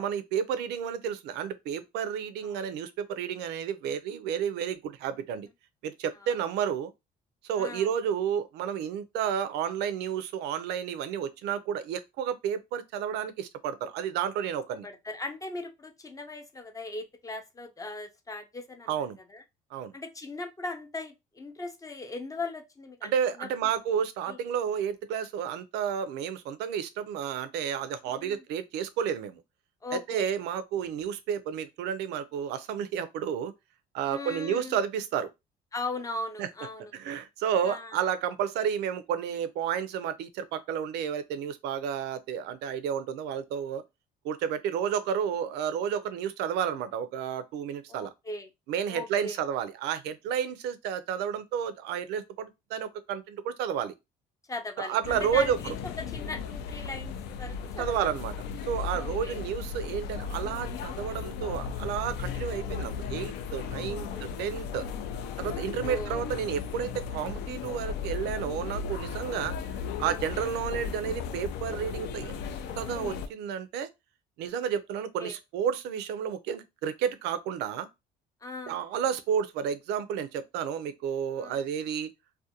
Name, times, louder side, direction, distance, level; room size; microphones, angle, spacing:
voice 1, 0.0-5.5 5.8-6.9 7.4-14.9 18.9-19.2 19.7-19.9 23.0-29.4 29.9-33.5 33.9-35.3 36.4-36.5 36.9-43.8 44.2-48.1 48.7-53.9 54.8-55.6 57.8-58.3 58.7-64.9 65.4-72.4 72.8-73.9 74.4-77.9 78.7-82.1, right 8 dB, 85° right, 0.4 m, -31 dB
voice 2, 7.6-7.9 14.8-19.0 19.3-19.4 19.9-23.1 23.4-23.5 24.3-24.4 28.0-28.4 29.8-30.3 34.1-34.8 35.7-36.9 37.6-38.0 47.9-48.5 48.9-49.4 54.5-55.8 56.1-58.1 59.0-59.4 63.8-64.3 65.8-66.2 69.4-69.7 75.2-75.4 78.4-78.8 81.4-81.6, left 2 dB, 20° left, 0.4 m, -39 dB
sound 1, 55.0-73.3, left 6 dB, 80° left, 0.4 m, -36 dB
2.4 x 2.1 x 2.7 m
cardioid pair, 110°, 17 cm